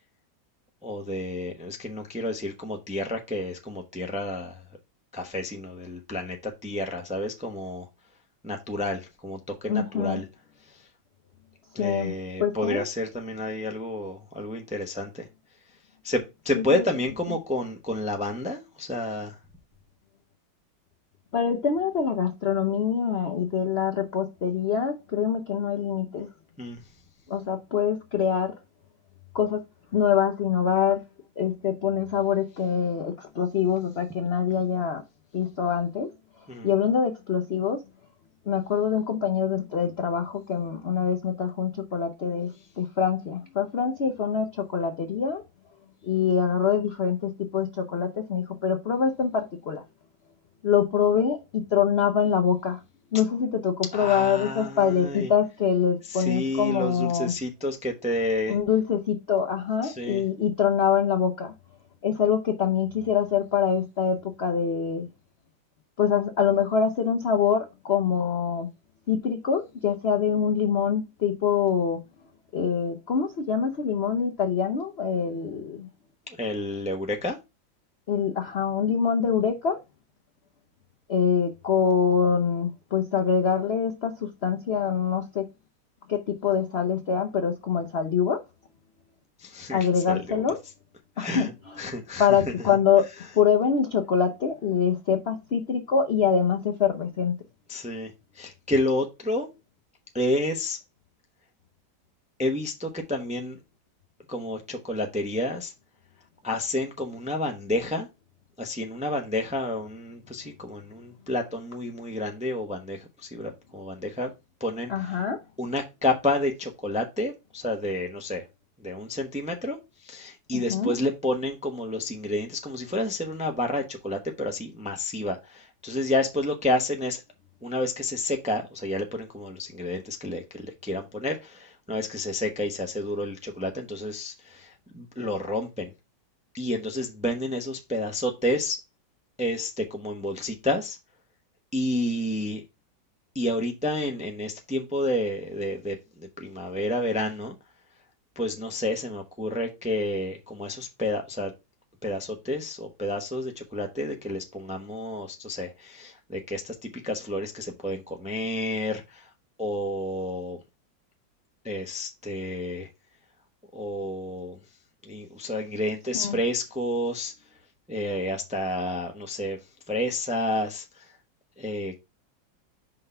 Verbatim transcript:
o de, es que no quiero decir como tierra, que es como tierra café, sino del planeta Tierra, ¿sabes? Como natural, como toque Ujú, natural. sí, Eh, pues Podría sí, ser también ahí algo, algo interesante. Se, se sí, puede pues también como con, con lavanda, o sea, para el tema de la gastronomía y de la repostería, créeme que no hay límites. mm, O sea, puedes crear cosas nuevas, innovar, este, poner sabores que explosivos, o sea, que nadie haya visto antes. Y mm, hablando de explosivos, me acuerdo de un compañero del, del trabajo que una vez me trajo un chocolate de, de Francia. Fue a Francia y fue a una chocolatería y agarró de diferentes tipos de chocolates y me dijo, pero prueba este en particular. Lo probé y tronaba en la boca. No sé si te tocó probar esas ay, paletitas que les ponías sí, los como dulcecitos que te, un dulcecito, ajá, sí, y, y tronaba en la boca. Es algo que también quisiera hacer para esta época de, pues a, a lo mejor hacer un sabor como cítrico, ya sea de un limón tipo, eh, ¿cómo se llama ese limón italiano? El, el Eureka, el, ajá, un limón de eureka, eh, con, pues agregarle esta sustancia, no sé qué tipo de sales sean, pero es como el sal de uvas, sal de agregárselo uvas. para que cuando prueben el chocolate les sepa cítrico y además efervescente. Sí. Que lo otro es, he visto que también como chocolaterías hacen como una bandeja, así en una bandeja, un, pues sí, como en un platón muy, muy grande o bandeja, pues sí, bra- como bandeja, ponen Ajá, una capa de chocolate, o sea, de, no sé, de un centímetro, y después ujú, le ponen como los ingredientes, como si fueras a hacer una barra de chocolate, pero así masiva. Entonces ya después lo que hacen es, una vez que se seca, o sea, ya le ponen como los ingredientes que le, que le quieran poner, una vez que se seca y se hace duro el chocolate, entonces lo rompen. Y entonces venden esos pedazotes, este, como en bolsitas. Y, y ahorita en, en este tiempo de, de, de- de primavera, verano, pues no sé, se me ocurre que como esos peda- o sea, pedazotes o pedazos de chocolate, de que les pongamos, no sé, de que estas típicas flores que se pueden comer, o este, o y, o sea, ingredientes mm, frescos, eh, hasta, no sé, fresas, eh,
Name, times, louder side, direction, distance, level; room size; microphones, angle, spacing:
voice 1, 0.8-4.6 5.1-7.9 8.4-10.2 10.7-10.8 11.7-15.3 16.0-19.4 26.6-26.8 36.5-36.7 53.9-55.3 56.1-58.6 59.8-60.2 76.3-77.4 89.4-89.8 90.1-90.4 91.2-91.5 91.8-92.5 97.7-99.5 100.1-100.8 102.4-103.6 104.3-105.7 106.4-108.1 108.6-114.3 114.6-114.9 115.6-118.4 118.8-127.2 127.6-135.9 136.5-138.8 139.4-141.0 141.7-142.6 143.3-147.6 148.4-151.5 152.0-159.3 159.6-160.6 161.6-162.9 163.7-164.6 165.0-167.3 167.9-169.6 169.9-171.1 171.6-172.0, left 1 dB, 10° right, 0.4 m, -30 dB
voice 2, 9.7-10.2 11.7-12.8 16.5-16.8 21.3-26.3 27.3-28.6 29.3-29.6 29.9-31.0 31.4-35.0 35.3-36.1 36.6-37.8 38.5-45.4 46.0-49.8 50.6-52.8 53.1-57.3 58.5-61.5 62.0-65.1 66.0-68.7 69.1-72.0 72.5-75.9 78.1-79.8 81.1-85.5 86.1-88.4 89.7-90.6 91.2-91.9 92.2-97.3 114.9-115.4 120.5-120.9 166.2-166.4, left 7 dB, 70° left, 0.6 m, -25 dB
5.4 x 3.9 x 5.4 m
omnidirectional pair, 2.1 m